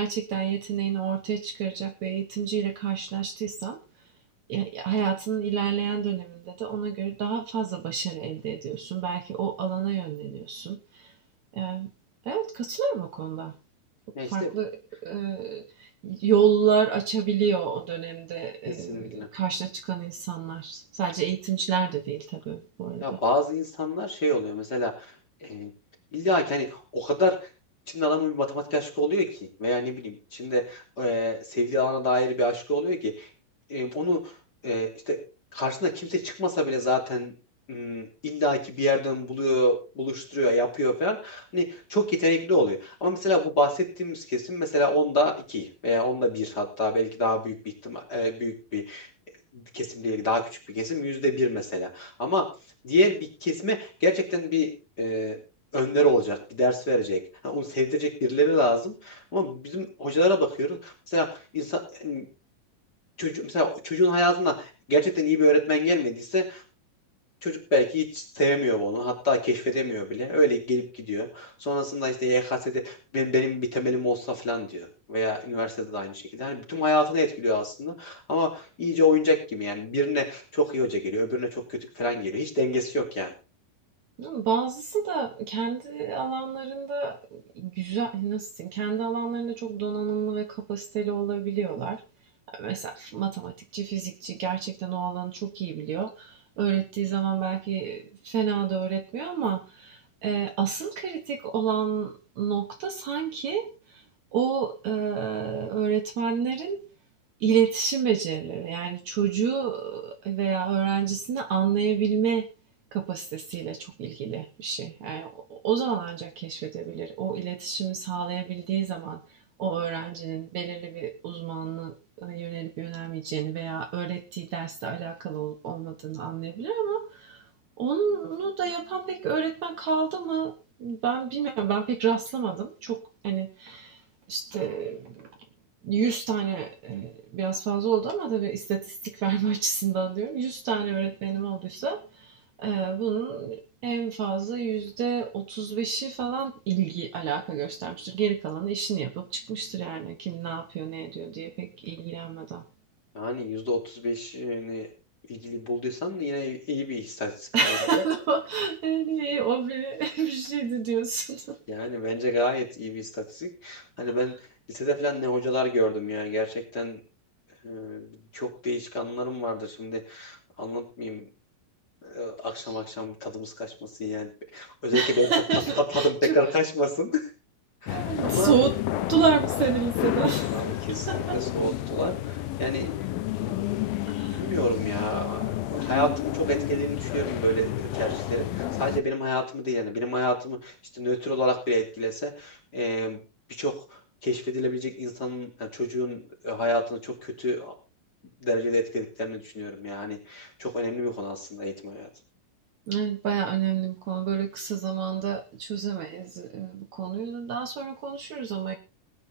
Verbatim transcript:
gerçekten yeteneğini ortaya çıkaracak bir eğitimciyle karşılaştıysan hayatının ilerleyen döneminde de ona göre daha fazla başarı elde ediyorsun. Belki o alana yönleniyorsun. Evet, katılıyorum o konuda. Ya işte, farklı e, yollar açabiliyor o dönemde e, karşına çıkan insanlar. Sadece eğitimciler de değil tabii bu arada. Ya bazı insanlar şey oluyor mesela e, illa ki hani o kadar içinde adamın bir matematik aşkı oluyor ki veya ne bileyim içinde e, sevdiği alana dair bir aşkı oluyor ki e, onu e, işte karşısında kimse çıkmasa bile zaten illa ki bir yerden buluyor, buluşturuyor, yapıyor falan. Hani çok yetenekli oluyor. Ama mesela bu bahsettiğimiz kesim mesela onda iki veya onda bir, hatta belki daha büyük bir ihtimal, büyük bir kesim değil, daha küçük bir kesim yüzde bir mesela. Ama diğer bir kesime gerçekten bir e, önder olacak, bir ders verecek, yani onu sevdirecek birileri lazım. Ama bizim hocalara bakıyoruz. Mesela insan çocuk, mesela çocuğun hayatına gerçekten iyi bir öğretmen gelmediyse çocuk belki hiç sevmiyor onu. Hatta keşfedemiyor bile. Öyle gelip gidiyor. Sonrasında işte Y K S'de benim, benim bir temelim olsa falan diyor. Veya üniversitede de aynı şekilde. Yani bütün hayatını etkiliyor aslında. Ama iyice oyuncak gibi yani. Birine çok iyi hoca geliyor. Öbürüne çok kötü falan geliyor. Hiç dengesi yok yani. Bazısı da kendi alanlarında güzel, nasıl diyeyim, kendi alanlarında çok donanımlı ve kapasiteli olabiliyorlar. Mesela matematikçi, fizikçi gerçekten o alanı çok iyi biliyor. Öğrettiği zaman belki fena da öğretmiyor ama e, asıl kritik olan nokta sanki o e, öğretmenlerin iletişim becerileri. Yani çocuğu veya öğrencisini anlayabilme kapasitesiyle çok ilgili bir şey. Yani o zaman ancak keşfedebilir. O iletişimi sağlayabildiği zaman o öğrencinin belirli bir uzmanlığı yönelip yönelmeyeceğini veya öğrettiği dersle alakalı olup olmadığını anlayabilir ama onu da yapan pek öğretmen kaldı mı ben bilmiyorum. Ben pek rastlamadım. Çok hani işte yüz tane biraz fazla oldu ama tabii istatistik verme açısından diyorum. yüz tane öğretmenim olduysa bunun en fazla yüzde otuz beşi falan ilgi alaka göstermiştir. Geri kalanı işini yapıp çıkmıştır yani. Kim ne yapıyor, ne ediyor diye pek ilgilenmeden. Yani yüzde otuz beşini ilgili bulduysan yine iyi bir istatistik. Yani o bile bir şeydi diyorsun. Yani bence gayet iyi bir istatistik. Hani ben lisede falan ne hocalar gördüm yani gerçekten çok değişik anılarım vardır. Şimdi anlatmayayım. Akşam akşam tadımız kaçmasın yani. Özellikle benim tadım tekrar kaçmasın. Soğuttular mı seni liseden? Kesinlikle soğuttular. Yani bilmiyorum ya. Hayatımı çok etkilediğini düşünüyorum böyle tercihleri. Sadece benim hayatımı değil yani. Benim hayatımı işte nötr olarak bile etkilese e, birçok keşfedilebilecek insanın, yani çocuğun hayatını çok kötü derecede etkilediklerini düşünüyorum yani. Çok önemli bir konu aslında eğitim hayatı. Evet, bayağı önemli bir konu. Böyle kısa zamanda çözemeyiz bu konuyu. Daha sonra konuşuruz ama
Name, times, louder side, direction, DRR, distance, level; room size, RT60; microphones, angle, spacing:
voice 1, 0.0-3.8 4.5-11.1 11.5-11.9 12.3-13.5 14.3-14.7 15.0-23.2 84.2-92.0 92.5-104.0 104.3-106.8 107.4-112.5 112.9-119.2 119.6-127.4 127.8-130.5 130.8-134.0 134.3-135.3 135.8-152.6 157.5-161.6 172.6-172.8 174.9-176.4 177.9-178.7 179.1-181.4 184.2-184.5 202.9-208.8, right 7 dB, 60° right, 5 dB, 2.3 m, -29 dB
voice 2, 14.1-14.5 18.9-19.3 23.0-25.1 25.4-25.7 26.1-27.5 27.9-33.3 33.7-34.3 34.6-35.2 35.5-37.3 37.7-47.6 47.8-49.1 49.5-52.5 52.8-55.4 55.7-62.2 63.2-66.6 67.4-83.3 153.1-154.9 155.3-158.0 161.7-164.3 164.7-167.0 167.6-171.3 172.0-173.7 174.0-175.3 175.9-177.3 177.8-178.6 180.5-182.9 183.4-183.7 184.3-193.2 193.5-197.7 198.4-202.1, left 1 dB, 30° left, 1 dB, 3.3 m, -27 dB
sound 1, 177.9-189.0, left 14 dB, 85° left, 2.7 m, -30 dB
19.0 x 9.5 x 4.3 m, 0.32 s
omnidirectional pair, 4.2 m